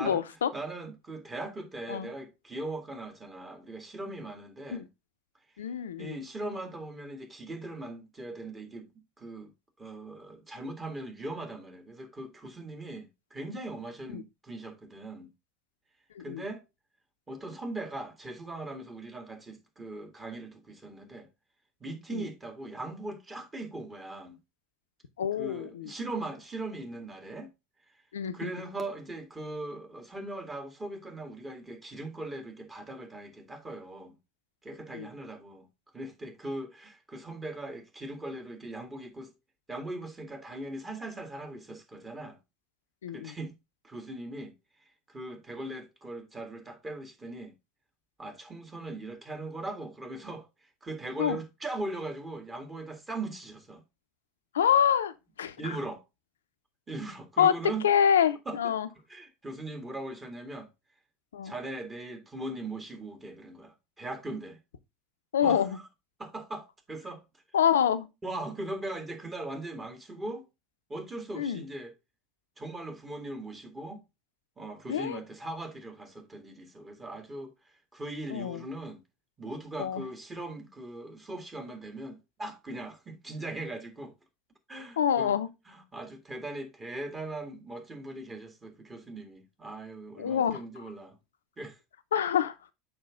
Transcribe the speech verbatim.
뭐 나는, 없어? 나는 그 대학교 때 어, 내가 기계공학과 나왔잖아. 우리가 실험이 많은데, 음, 음, 이 실험하다 보면 이제 기계들을 만져야 되는데 이게 그, 어, 잘못하면 위험하단 말이야. 그래서 그 교수님이 굉장히 음, 엄하신 분이셨거든. 음, 근데 어떤 선배가 재수강을 하면서 우리랑 같이 그 강의를 듣고 있었는데, 미팅이 음, 있다고 양복을 쫙 빼입고 온 거야. 오, 그 음, 실험, 실험이 있는 날에. 음, 그래서 이제 그 설명을 다 하고 수업이 끝나면 우리가 이게 기름걸레로 이렇게 바닥을 다 이렇게 닦아요. 깨끗하게 음, 하느라고. 그런데 그, 그 선배가 이렇게 기름걸레로 이렇게 양복 입고, 양복 입었으니까 당연히 살살살살 하고 있었을 거잖아. 음. 그때 교수님이 그 대걸레 걸 자루를 딱 빼드시더니, 아, 청소는 이렇게 하는 거라고. 그러면서 그 어, 대걸레로 쫙 올려가지고 양복에다 싹 묻히셨어. 아, 일부러. 일부러. 그러고는 어떡해. 어, 교수님이 뭐라고 하셨냐면, 어, 자네 내일 부모님 모시고 오게 그런 거야. 대학교인데. 어? 어, 그래서 어, 와, 그 선배가 이제 그날 완전히 망치고 어쩔 수 없이 음, 이제 정말로 부모님을 모시고 어, 에? 교수님한테 사과드리러 갔었던 일이 있어. 그래서 아주 그 일 어, 이후로는 모두가 어, 그 실험 그 수업 시간만 되면 딱 그냥 긴장해가지고 그 어, 아주 대단히 대단한 멋진 분이 계셨어. 그 교수님이. 아유, 얼마나 우와. 웃겼는지 몰라.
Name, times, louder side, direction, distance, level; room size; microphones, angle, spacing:
voice 1, 0.0-0.5 1.9-2.1 4.7-4.8 5.6-6.2 14.1-14.2 16.2-16.4 22.1-22.3 25.2-25.9 28.1-28.5 34.9-35.1 43.0-43.3 51.2-51.4 54.5-55.1 55.4-55.8 57.4-57.5 57.8-58.9 61.3-61.5 65.3-65.8 67.5-68.1 71.3-71.6 74.9-75.2 78.3-78.6 79.8-80.0 85.0-85.5 90.2-90.6 92.1-92.6, left 8 dB, 70° left, 0.6 m, -26 dB
voice 2, 0.5-4.9 6.0-8.9 9.2-9.5 9.8-15.3 16.2-16.6 17.3-21.3 21.8-24.4 25.4-27.5 28.3-34.2 34.6-35.7 35.9-39.3 39.7-42.4 43.1-43.5 43.8-44.5 45.1-47.5 48.2-50.5 50.8-53.8 55.6-56.0 56.9-57.9 58.5-58.7 59.1-60.7 61.4-64.6 65.4-65.7 66.2-67.2 68.2-70.5 70.9-71.9 72.6-74.0 74.6-77.5 77.9-79.0 79.4-84.1 84.7-85.3 85.7-91.2 91.6-91.8, right 2 dB, 20° right, 2.0 m, -39 dB
6.5 x 5.1 x 3.5 m
figure-of-eight pair, 70°, 0 cm